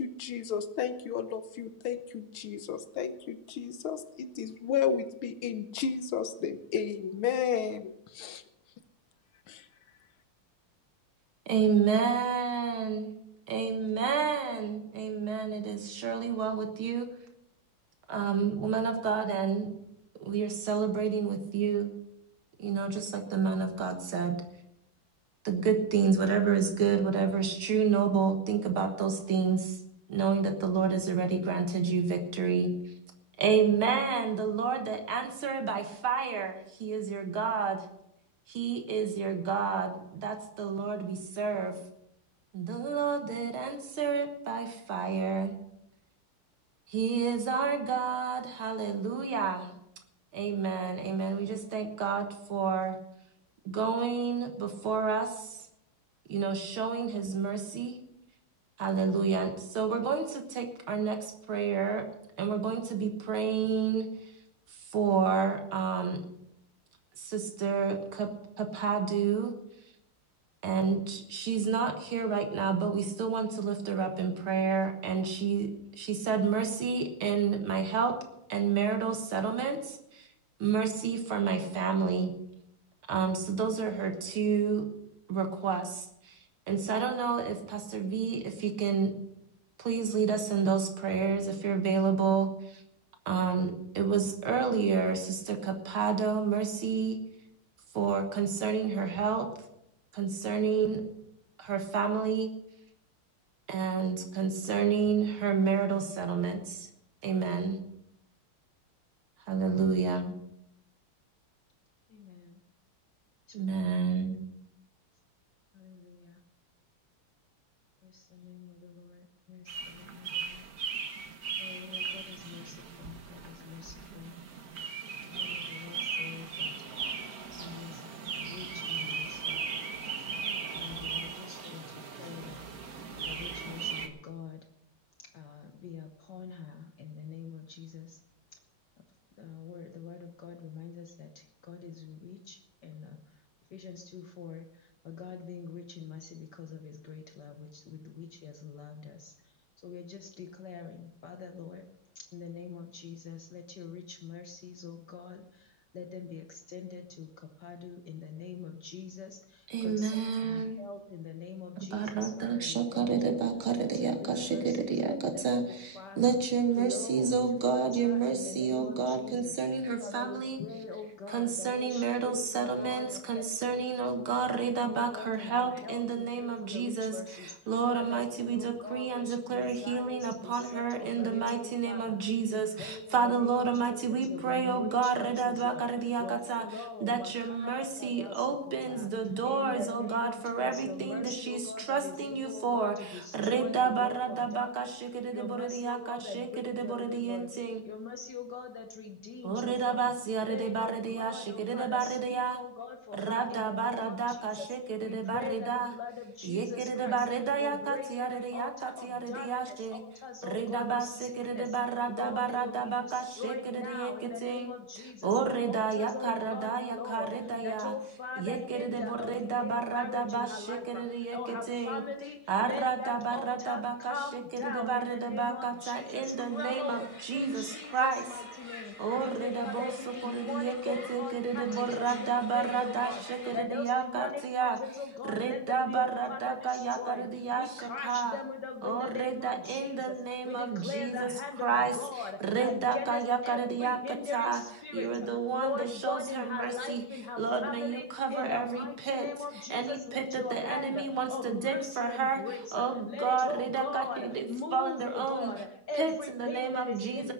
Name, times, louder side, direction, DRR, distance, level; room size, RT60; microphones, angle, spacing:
voice 1, 0.0-8.4 9.5-9.7, left 7 dB, 80° left, 12 dB, 1.8 m, -33 dB
voice 2, 11.5-13.1 13.5-17.1 18.1-19.7 20.2-21.9 22.6-24.4 25.4-29.8 30.1-32.7 33.4-37.9 38.5-41.8 42.5-45.5 46.9-49.8 50.3-53.0 53.7-55.6 56.3-58.0 58.8-62.0 62.4-64.1 64.9-66.2 67.2-68.3 68.6-69.5 70.6-75.7 76.0-78.2 78.5-80.3 80.6-82.3 83.1-84.9 85.3-86.4 86.7-89.1 89.8-92.8 93.3-97.2 97.9-99.5 100.1-101.0 101.6-102.5 103.7-106.9 107.2-107.8 109.5-110.4 113.5-114.4 159.7-160.8 161.9-170.6 171.3-197.8 199.4-202.6 203.1-205.9 206.4-210.0 210.4-214.7 215.2-217.9 218.4-222.0 222.5-228.2 229.0-234.8 235.3-238.4 238.8-241.3 241.6-241.9 242.4-244.0 244.3-244.6 244.9-247.0 247.4-249.3 249.7-252.4 252.7-254.5 254.7-255.5 256.0-256.1 256.4-257.3, right 6 dB, 75° right, 6 dB, 2.3 m, -30 dB
voice 3, 112.1-112.6 113.5-113.6 115.7-116.4 118.0-120.6 121.6-124.3 125.2-126.7 127.6-129.7 130.7-132.6 133.1-134.7 135.2-138.2 139.4-143.2 143.7-149.5 149.8-151.9 152.1-160.1 160.4-163.4 163.8-166.3 166.8-169.5 170.0-173.8 174.8-182.2 182.5-185.8 186.2-189.1 189.4-195.0 195.3-197.6 197.8-200.0 200.4-204.7 205.0-211.8 212.1-215.3 215.7-233.2 233.5-257.3, left 5 dB, 60° left, 6 dB, 1.5 m, -42 dB
sound 1, 119.7-134.1, right 6 dB, 50° right, 1.6 m, -38 dB
sound 2, 225.7-233.6, left 2 dB, 20° left, 1.3 m, -48 dB
20.0 x 8.0 x 6.4 m, 0.79 s
omnidirectional pair, 2.3 m